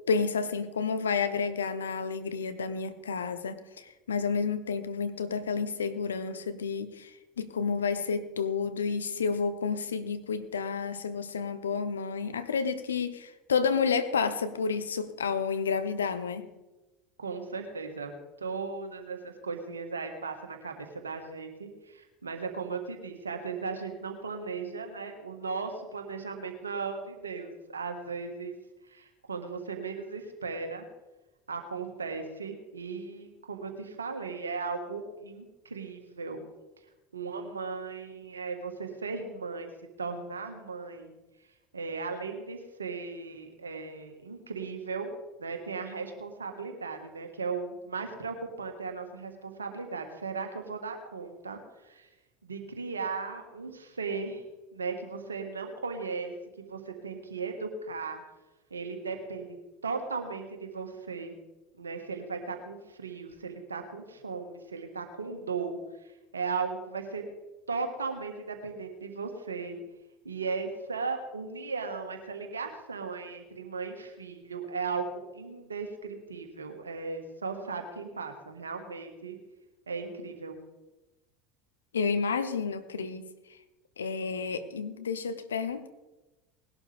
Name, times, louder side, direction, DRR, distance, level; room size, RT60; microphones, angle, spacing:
voice 1, 0.1-16.5 81.9-83.2 84.0-85.9, left 5 dB, 85° left, 11 dB, 0.9 m, -30 dB
voice 2, 17.2-18.1 18.4-28.5 28.9-30.9 31.5-36.4 37.1-39.7 40.0-41.1 41.7-45.1 45.4-51.6 51.8-52.1 52.4-54.4 54.7-58.2 58.7-59.6 59.8-61.3 61.8-65.8 66.3-67.2 67.7-69.8 70.2-79.4 79.9-80.6, right 4 dB, 90° right, 5 dB, 1.7 m, -37 dB
19.5 x 11.5 x 3.5 m, 1.1 s
hypercardioid pair, 75°, 0 cm